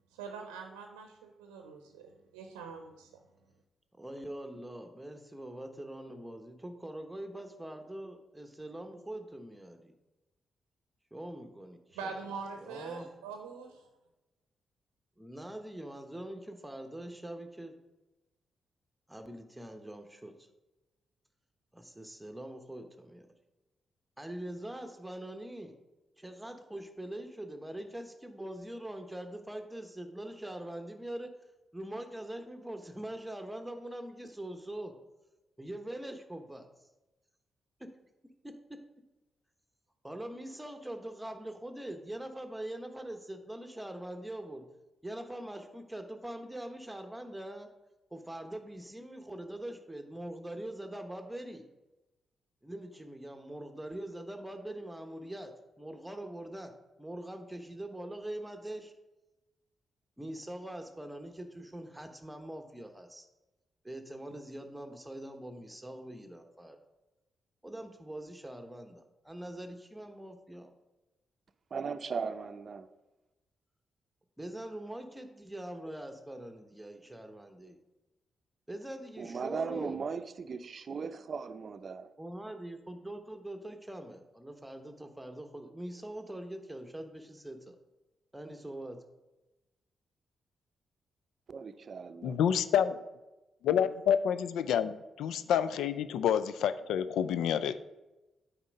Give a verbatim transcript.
سلام احمد، من شکر روزه یکم هم نیستم. آقا یالا مرسی بابت ران بازی. تو کاراگاهی پس فردا استعلام خودتو میاری شو میکنی بعد معارفه آهوش. نه دیگه، منظورم این که فردا شبی که ابیلیتی انجام شد پس استعلام خودتو میاری. علیرضا اسبنانی چقدر خوش پلی شده، برای کسی که بازی رو ران کرده فکت استدلال شهروندی میاره، رو ماک ازش میپرسه من شهروندم، اونم میگه سوسو، میگه ولش کن. پس حالا میساق جان، تو قبل خودت یه نفر با یه نفر استدلال شهروندی آورد، یه نفر مشکوک کرد، تو فهمیدی همه شهروندن. خب فردا بیسیم میخوره داداش، بهت مرغداری رو زدن باید بری. میدونی چی میگم؟ مرغداری رو زدن باید بری ماموریت، مرغا رو بردن، مرغم کشیده بالا قیمتش. میساق و اسپنانی که توشون حتما مافیا هست، به احتمال زیاد من سایدم با میساق بگیرم فردا. خودم تو بازی شهروندم. از نظری کی من مافیا؟ منم شهروندم. بزن رو مایکت دیگه همراه اسپنانی دیگه، ای شهرونده ای بزن دیگه اومدم رو شورو. مایک دیگه، شو خار مادر. اومدی خود دو تا دو تا کمه. حالا فردا تا فردا خود میساقو تارگت کردم، شاید بشه سه تا. یعنی صحبت کن. باریکلا. دوستم یه لحظه صبر کن، یه چیز بگم. دوستم خیلی تو بازی فکتای خوبی میاره.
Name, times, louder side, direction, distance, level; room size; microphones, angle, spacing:
voice 1, 0.1-3.1 11.9-13.8, right 5 dB, 90° right, 0.7 m, -43 dB
voice 2, 4.0-9.9 11.1-12.2 12.6-13.1 15.2-17.7 19.1-20.5 21.7-23.3 24.2-25.7 26.2-31.3 31.7-34.9 35.6-36.7 37.8-37.9 38.4-38.8 40.0-44.6 45.0-47.7 48.1-51.6 52.6-55.5 55.8-56.7 57.0-58.9 60.2-63.3 63.8-66.8 67.6-70.7 74.4-77.8 78.7-80.0 82.2-87.8 88.3-89.0, right 1 dB, 10° right, 1.1 m, -43 dB
voice 3, 71.7-72.9 79.2-82.1 91.5-92.4, right 5 dB, 55° right, 0.5 m, -37 dB
voice 4, 92.2-93.0 93.6-97.8, left 9 dB, 75° left, 0.3 m, -28 dB
8.8 x 4.3 x 5.3 m
hypercardioid pair, 40°, 0 cm